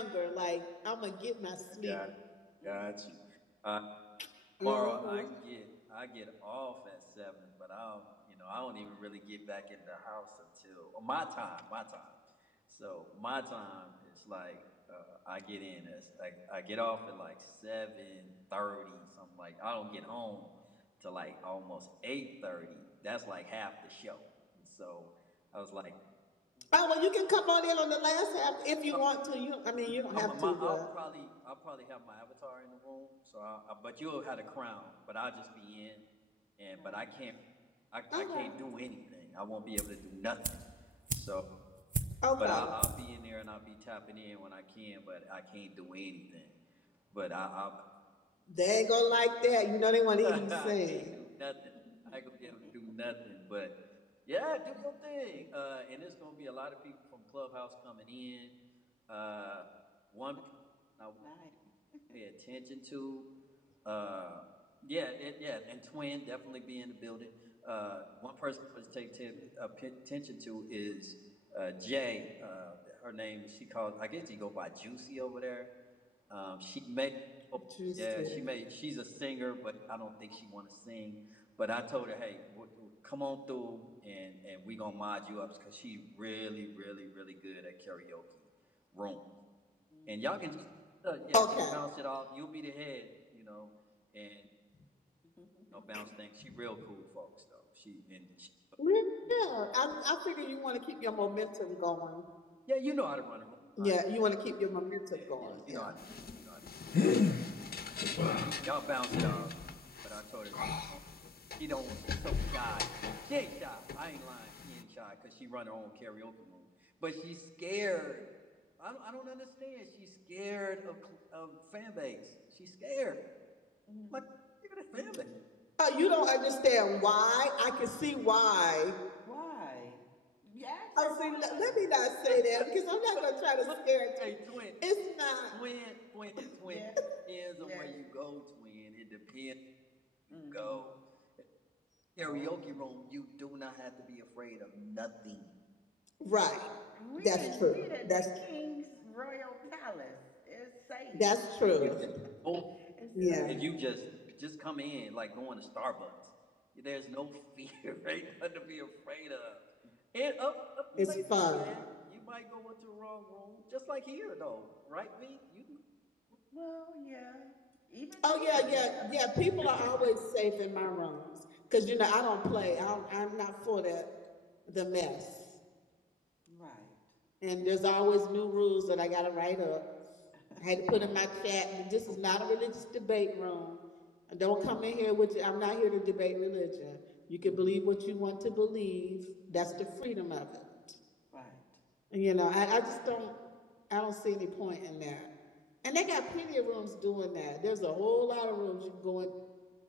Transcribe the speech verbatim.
younger, like I'm gonna get my sleep. Got, got you. Uh, tomorrow mm-hmm. I get I get off at seven, but I don't, you know, I don't even really get back in the house until oh, my time, my time. So my time is like uh, I get in as like I get off at like seven thirty, something like. I don't get home till like almost eight thirty. That's like half the show. So I was like, oh well, you can come on in on the last half if you want to. You, I mean, you don't have my, to. I'll uh, probably I'll probably have my avatar in the room. So, I, I, but you'll have a crown. But I'll just be in, and but I can't I, okay. I can't do anything. I won't be able to do nothing. So. Okay. But I'll, I'll be in there and I'll be tapping in when I can, but I can't do anything. But I, I'll. They ain't gonna like that. You know they want to hear you say nothing. I ain't gonna be able to do nothing. But yeah, do your thing. Uh, and there's gonna be a lot of people from Clubhouse coming in. Uh, one I want to pay attention to. Uh, yeah, it, yeah, and Twin definitely be in the building. Uh, one person to take t- uh, attention to is. Uh, Jay, uh, her name, she called, I guess you go by Juicy over there. Um, she made, oh, yeah, she made, she's a singer, but I don't think she want to sing. But I told her, hey, w- w- come on through and, and we going to mod you up because she really, really, really good at karaoke room. And y'all can just, uh, yeah, okay. just bounce it off. You'll be the head, you know, and you know, bounce things. She real cool, folks, though. She and she, yeah, I, I figure you want to keep your momentum going. Yeah, you know how to run it. Yeah, you want to keep your momentum yeah, going. Yeah, you know how to, you know how to. Y'all bounce it off, but I told her she don't. She's so shy. She ain't shy. I ain't lying. She ain't shy because she run her own karaoke room, but she's scared. I don't, I don't understand. She's scared of of fan base. She's scared. Like, look at the fan base. Oh, you don't understand why? I can see why. Why? Yeah. Oh, see, let, let me not say that because I'm not going to try to scare you. Hey, Twin. It's not. Twin, Twin, Twin. Yeah. It depends on yeah. where you go, Twin. It depends where you go. Karaoke room, you do not have to be afraid of nothing. Right. We That's true. We That's the King's Royal Palace. It's safe. That's true. Oh, yeah. If you just... Just come in like going to Starbucks. There's no fear, right? Nothing to be afraid of. And up, up it's like fun. That, you might go into the wrong room, just like here, though, right, V? You. Well, yeah. Even oh yeah, yeah, yeah. People are always safe in my rooms because you know I don't play. I don't, I'm not for that the mess. Right. And there's always new rules that I got to write up. I had to put in my chat. This is not a religious debate room. Don't come in here with, I'm not here to debate religion. You can believe what you want to believe. That's the freedom of it. Right. You know, I, I just don't, I don't see any point in that. And they got plenty of rooms doing that. There's a whole lot of rooms you can go in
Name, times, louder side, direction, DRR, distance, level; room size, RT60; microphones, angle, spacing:
voice 1, 0.0-2.0 4.6-5.3 26.7-30.8 38.1-38.5 42.2-42.7 48.5-51.1 77.8-78.4 91.3-91.7 95.9-96.0 96.5-96.6 98.8-102.2 103.8-105.9 125.8-128.9 131.0-134.3 134.8-135.5 136.4-136.5 146.2-146.7 147.2-147.8 148.1-148.2 151.2-152.0 153.1-153.6 161.0-161.8 168.2-171.3 171.7-174.1 174.7-175.3 177.4-179.8 180.6-183.8 184.3-187.0 187.3-189.2 189.5-190.6 190.9-191.0 192.1-193.3 193.9-195.3 195.8-199.3, left 3 dB, 50° left, 6 dB, 1.4 m, -32 dB
voice 2, 1.7-2.1 2.6-3.4 3.6-3.8 4.6-12.1 12.7-14.6 14.9-20.5 21.0-24.2 24.6-25.1 25.5-25.9 30.1-36.0 36.6-37.3 37.9-40.6 41.1-41.4 42.4-46.6 47.1-47.7 50.2-51.6 52.1-53.7 54.3-58.5 59.1-59.6 60.1-60.4 61.0-61.2 62.1-63.2 63.9-64.5 64.8-67.3 67.6-71.1 71.5-75.7 76.3-77.1 77.5-77.6 78.0-88.4 88.9-89.2 90.1-90.7 91.0-91.4 91.7-93.7 94.1-94.5 95.7-98.5 102.7-103.9 105.1-106.6 106.9-107.1 108.4-109.5 110.0-111.0 111.6-112.9 113.2-118.2 118.8-121.0 121.3-123.2 124.1-124.2 124.7-125.2 132.3-132.7 133.1-133.2 133.7-133.8 134.2-134.7 135.5-136.8 137.3-139.6 140.3-140.9 142.2-145.5 151.8-152.0 152.4-152.6 153.2-156.1 156.7-159.6 160.1-165.8, equal, 10° right, 3 dB, 1.8 m, -43 dB
voice 3, 36.8-37.1 51.4-51.5 51.8-53.2 54.7-54.8 55.3-55.5 61.2-61.5 61.9-62.2 62.5-62.6 69.3-69.6 89.9-90.2 95.4-96.2 99.2-99.4 106.1-106.6 107.9-108.7 123.9-124.1 124.9-125.4 129.3-130.1 130.4-131.8 136.7-136.9 137.6-137.9 140.3-140.9 142.2-142.8 146.9-150.2 150.4-151.2 153.0-153.7 157.9-158.0 160.9-161.5 166.5-167.5 167.9-169.1 170.0-170.1 170.4-170.5 170.8-170.9 176.5-177.0 177.6-177.7 180.3-180.8 182.1-182.2 187.4-187.6 189.5-189.7 191.3-191.6, left 1 dB, 10° left, 2 dB, 1.8 m, -48 dB
sound 1, 39.8-40.1 40.4-42.4 42.8-43.2 43.4-43.5, right 4 dB, 60° right, 1.0 m, -38 dB
sound 2, 106.0-113.6 113.9-114.8, left 5 dB, 85° left, 0.8 m, -36 dB
24.5 x 13.0 x 9.0 m, 1.5 s
wide cardioid pair, 110°, 15 cm